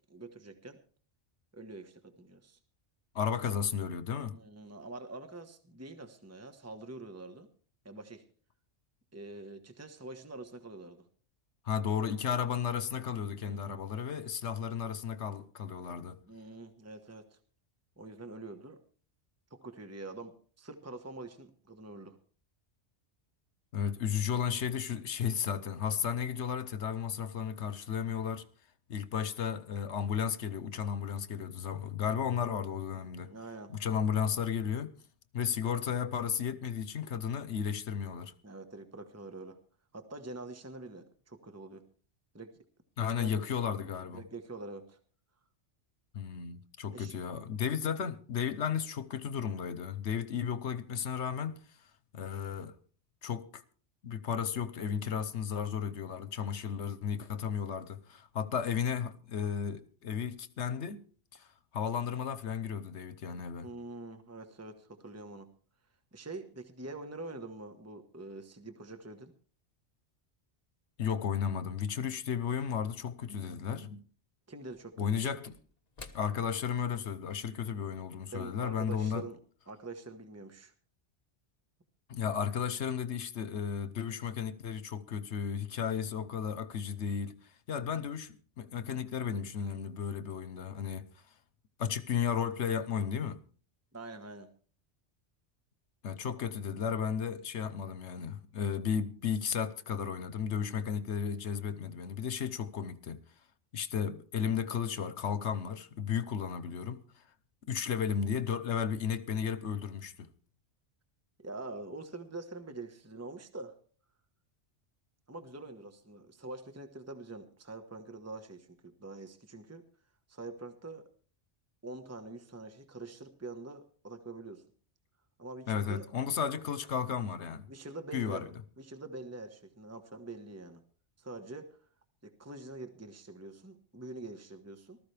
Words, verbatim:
götürecekken ölüyor işte kadıncağız. Araba kazasında ölüyor değil mi? Hmm, ama ara- araba kazası değil aslında ya. Saldırıya uğruyorlardı. Ya baş şey, e, Çetel Savaşı'nın arasında kalıyorlardı. Ha doğru, iki arabanın arasında kalıyordu kendi arabaları ve silahların arasında kal kalıyorlardı. Hmm, evet evet. O yüzden ölüyordu. Çok kötüydü ya. Adam sırf parası olmadığı için kadın öldü. Evet, üzücü olan şey de şu şey zaten. Hastaneye gidiyorlar ve tedavi masraflarını karşılayamıyorlar. İlk başta e, ambulans geliyor. Uçan ambulans geliyordu. Zam- Galiba onlar vardı o dönemde. Aynen. Uçan ambulanslar geliyor. Ve sigortaya parası yetmediği için kadını iyileştirmiyorlar. Evet direkt bırakıyorlar öyle. Hatta cenaze işlemleri bile çok kötü oluyor. Direkt Aynen cenaze yakıyorlardı galiba. direkt yakıyorlar evet. Hmm, çok kötü Eş, ya. David zaten David'le annesi çok kötü durumdaydı. David iyi bir okula gitmesine rağmen e, çok bir parası yoktu. Evin kirasını zar zor ödüyorlardı. Çamaşırlarını yıkatamıyorlardı. Hatta evine e, evi kilitlendi. Havalandırmadan falan giriyordu David yani eve. hmm, evet evet hatırlıyorum onu. E Şey peki diğer oyunları oynadın mı bu e, C D Projekt Red'in? Yok, oynamadım. Witcher üç diye bir oyun vardı. Çok kötü dediler. Kim dedi çok kötü diye? Oynayacaktım. Arkadaşlarım öyle söyledi. Aşırı kötü bir oyun olduğunu Senin söylediler. Ben de ondan. arkadaşların arkadaşların bilmiyormuş. Ya arkadaşlarım dedi işte e, dövüş mekanikleri çok kötü, hikayesi o kadar akıcı değil. Ya ben dövüş me- mekanikleri benim için önemli böyle bir oyunda. Hani açık dünya roleplay yapma oyun değil mi? Aynen aynen. Ya çok kötü dediler. Ben de şey yapmadım yani. E, bir, bir iki saat kadar oynadım. Dövüş mekanikleri cezbetmedi beni. Bir de şey çok komikti. İşte elimde kılıç var, kalkan var. Büyü kullanabiliyorum. Üç levelim diye dört level bir inek beni gelip öldürmüştü. Ya onun sebebi biraz senin beceriksizliğin olmuş da. Ama güzel oyundur aslında. Savaş mekanikleri tabii canım. Cyberpunk'a göre daha şey çünkü. Daha eski çünkü. Cyberpunk'ta on tane yüz tane şeyi karıştırıp bir anda atak yapabiliyorsun. Ama Evet evet. Witcher'da Onda sadece kılıç kalkan var yani. Witcher'da Büyü var belli. bir de. Witcher'da belli her şey. Ne yapacağım belli yani. Sadece e, kılıcını gel- geliştirebiliyorsun. Büyünü geliştirebiliyorsun.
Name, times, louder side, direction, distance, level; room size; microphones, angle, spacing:
voice 1, 0.1-0.8 1.5-2.6 4.3-7.5 7.8-8.2 9.1-11.0 13.4-13.9 16.3-17.4 18.0-18.8 19.5-22.2 33.2-33.7 38.4-39.6 39.9-41.8 42.3-42.5 43.0-43.4 44.1-45.0 46.9-47.2 63.6-65.5 66.1-69.3 74.5-75.4 78.3-79.4 79.7-80.7 93.9-94.5 111.4-113.7 115.3-119.8 120.3-121.0 121.8-124.7 125.4-126.1 127.7-128.5 128.8-130.8 131.2-131.8 132.2-135.0, right 2 dB, 15° right, 1.2 m, -45 dB
voice 2, 3.1-4.4 11.6-16.2 23.7-28.5 28.9-33.3 33.7-34.9 35.3-38.3 43.0-44.2 46.1-51.6 52.1-52.8 53.2-53.6 54.0-61.0 61.3-61.5 61.7-63.7 71.0-74.0 75.0-75.5 76.1-79.2 82.1-91.1 91.8-93.4 96.0-103.2 103.7-107.2 107.7-110.3 125.7-127.7 128.1-128.5, left 7 dB, 75° left, 1.2 m, -34 dB
Slam / Wood, 74.5-79.2 79.6-79.7, left 4 dB, 35° left, 1.2 m, -56 dB
19.5 x 13.5 x 3.4 m
omnidirectional pair, 1.2 m